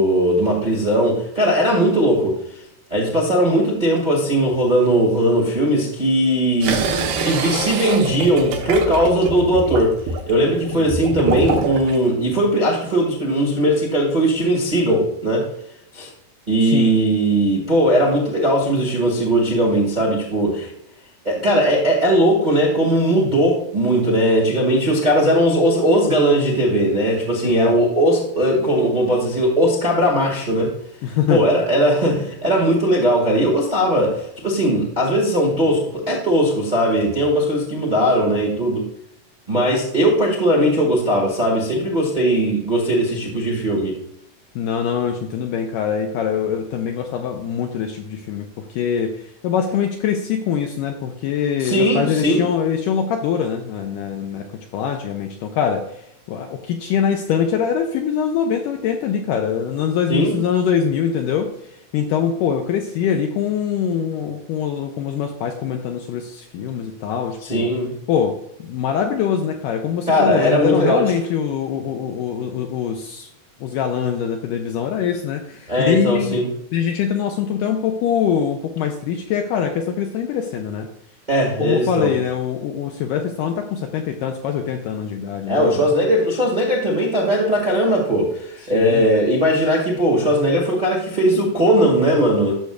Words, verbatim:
de uma prisão. Cara, era muito louco. Eles passaram muito tempo assim rodando, rodando filmes que, que se vendiam por causa do, do ator. Eu lembro que foi assim também com... E foi, acho que foi um dos, um dos primeiros que caiu, foi o Steven Seagal, né? E... Sim. Pô, era muito legal os filmes do Steven Seagal antigamente, sabe? Tipo... É, cara, é, é louco, né? Como mudou muito, né? Antigamente os caras eram os, os, os galãs de T V, né? Tipo assim, eram os... Como, como pode ser assim? Os cabra-macho, né? Pô, era, era, era muito legal, cara. E eu gostava. Tipo assim, às vezes são toscos. É tosco, sabe? Tem algumas coisas que mudaram, né? E tudo. Mas eu, particularmente, eu gostava, sabe? Sempre gostei, gostei desses tipos de filme. Não, não, eu te entendo bem, cara. E, cara, eu, eu também gostava muito desse tipo de filme, porque eu basicamente cresci com isso, né? Porque sim, meus pais, eles tinham, eles tinham locadora, né? Na, na época de lá, antigamente. Então, cara, o que tinha na estante era, era filmes dos anos noventa, oitenta ali, cara. Nos anos dois mil, nos anos dois mil, entendeu? Então, pô, eu cresci ali com, com, os, com os meus pais comentando sobre esses filmes e tal. Tipo, sim. Pô, maravilhoso, né, cara? Como você cara, falou, era muito realmente o, o, o, o, os... os galãs da televisão era esse, né? É, e então sim. A gente entra num assunto até um pouco, um pouco mais triste, que é, cara, a questão que eles estão envelhecendo, né? É, como eu falei, não. né? O, o Sylvester Stallone tá com setenta e tantos, quase oitenta anos de idade. É, né? o Schwarzenegger, o Schwarzenegger também tá velho pra caramba, pô. É, imaginar que, pô, o Schwarzenegger foi o cara que fez o Conan, né, mano?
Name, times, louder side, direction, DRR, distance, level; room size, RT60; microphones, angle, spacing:
voice 1, 0.0-2.3 2.9-9.9 10.3-15.5 15.9-16.1 16.5-20.7 21.2-30.7 31.3-38.8 39.5-44.0 51.6-52.5 60.1-60.4 67.4-67.9 70.1-71.0 75.7-76.5 81.3-82.2 85.5-92.6, equal, 55° right, -3 dB, 0.5 m, -18 dB
sound 1, 6.6-12.0, right 4 dB, 75° right, 2.8 m, -24 dB
voice 2, 16.6-17.0 27.4-27.8 31.0-31.4 44.6-61.5 61.9-67.7 68.1-73.3 73.6-76.4 76.7-80.9 81.6-85.9 88.7-89.1, left 8 dB, 85° left, 4 dB, 1.9 m, -23 dB
13.5 x 6.4 x 2.3 m, 0.76 s
omnidirectional pair, 4.4 m